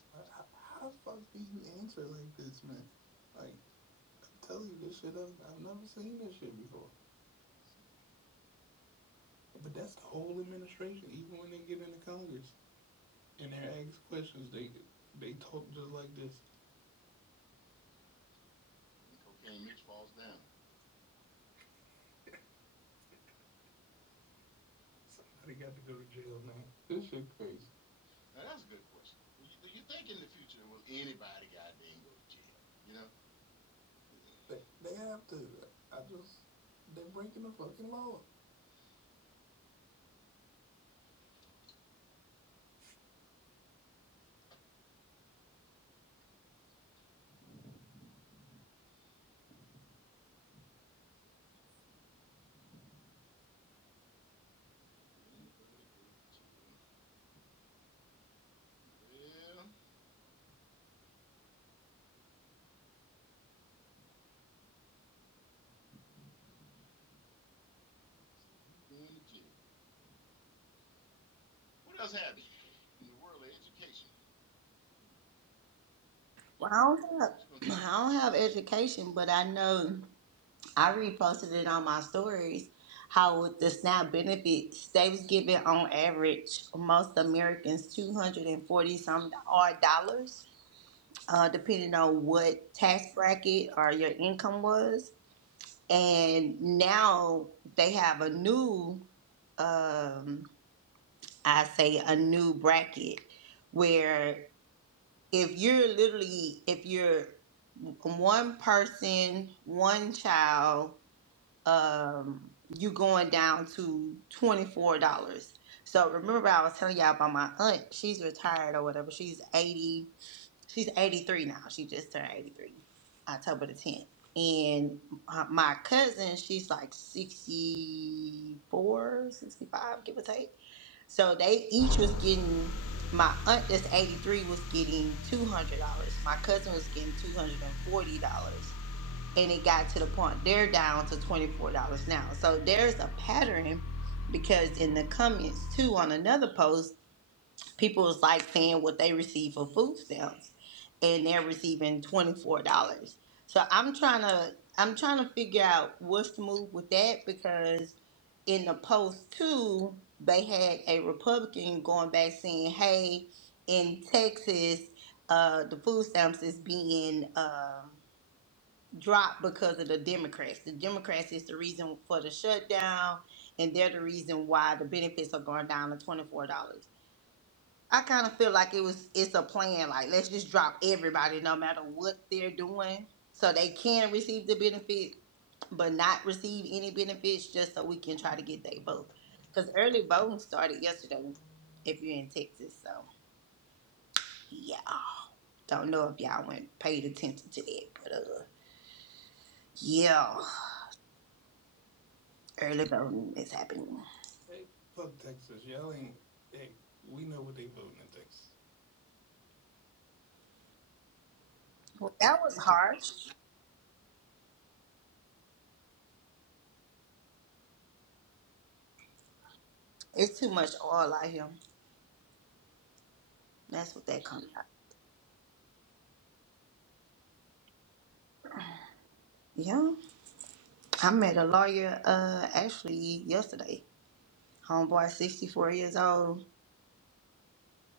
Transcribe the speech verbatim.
How, how the fuck do you answer like this, man? Like, I'm telling you, this shit, I've, I've never seen this shit before. But that's the whole administration, even when they get into Congress and they're asked questions, they they talk just like this. Cocaine Mitch falls down. Somebody got to go to jail, man. This shit crazy. Now that's a good question. Do you, do you think in the future will anybody goddamn go to jail? You know? They, they have to. I just, they're breaking the fucking law. What else happened in the world of education? Well, I don't have, I don't have education, but I know I reposted it on my stories how with the SNAP benefits, they was giving on average most Americans two hundred forty some odd dollars, uh, depending on what tax bracket or your income was. And now they have a new um I say a new bracket where if you're literally, if you're one person, one child, um, you going down to twenty-four dollars. So remember I was telling y'all about my aunt, she's retired or whatever. She's eighty, she's eighty-three now. She just turned eighty-three, October the tenth. And my cousin, she's like sixty-four, sixty-five, give or take. So they each was getting, my aunt that's eighty-three was getting two hundred dollars. My cousin was getting two hundred forty dollars. And it got to the point, they're down to twenty-four dollars now. So there's a pattern because in the comments too on another post, people was like saying what they receive for food stamps. And they're receiving twenty-four dollars. So I'm trying to, I'm trying to figure out what's the move with that because in the post too, they had a Republican going back saying, hey, in Texas, uh, the food stamps is being uh, dropped because of the Democrats. The Democrats is the reason for the shutdown, and they're the reason why the benefits are going down to twenty-four dollars. I kind of feel like it was it's a plan, like let's just drop everybody no matter what they're doing so they can receive the benefit but not receive any benefits just so we can try to get their vote. Because early voting started yesterday if you're in Texas. So, yeah. Don't know if y'all went paid attention to that. But, uh, yeah. Early voting is happening. Hey, fuck Texas. Y'all ain't... Hey, we know what they voting in Texas. Well, that was harsh. It's too much oil out here. That's what that comes out. Yeah. I met a lawyer uh actually yesterday. Homeboy, sixty-four years old.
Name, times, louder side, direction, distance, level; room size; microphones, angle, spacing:
voice 1, 0.1-2.9 3.3-3.6 4.4-6.9 9.5-12.5 13.4-14.8 15.1-16.4 19.6-19.7 21.6-22.4 25.1-27.7 34.5-36.4 36.9-38.2 42.8-42.9 204.5-204.7 204.9-206.2 206.5-206.7 207.0-208.5, right 1 dB, 40° right, 0.9 m, -48 dB
voice 2, 17.8-18.1 19.0-20.5 25.3-25.4 28.1-33.1 34.1-34.6 38.7-39.0 41.0-41.8 44.5-44.6 46.9-47.1 47.4-48.6 48.9-49.1 49.5-49.9 50.5-50.7 52.5-53.2 55.0-56.8 58.8-60.0 64.0-64.4 65.6-67.3 68.4-69.5 70.0-70.2 70.8-70.9 71.9-74.3 75.0-75.2 77.5-77.9 130.0-130.1 159.6-159.7 188.8-189.6 190.7-191.9, equal, 20° left, 0.7 m, -55 dB
voice 3, 76.6-80.1 80.6-90.4 91.1-95.1 95.6-99.1 99.6-100.5 101.4-103.4 103.7-104.5 105.3-107.4 107.8-110.9 111.7-115.5 115.9-122.8 123.3-124.1 124.4-132.8 133.1-138.7 139.4-143.9 144.3-146.9 147.6-153.1 153.5-157.9 158.5-163.3 163.7-168.0 168.9-176.8 177.9-183.1 183.4-185.1 185.7-189.1 189.5-191.3 191.9-193.0 194.1-195.3 195.7-198.5 198.9-199.0 199.8-200.9 202.6-204.2 212.0-213.1 220.1-221.6 223.7-224.5 228.4-228.9 229.6-230.1 230.9-233.8 234.6-236.4, right 8 dB, 80° right, 0.3 m, -30 dB
sound 1, 131.8-145.9, left 2 dB, 65° left, 0.3 m, -37 dB
2.3 x 2.2 x 3.6 m
head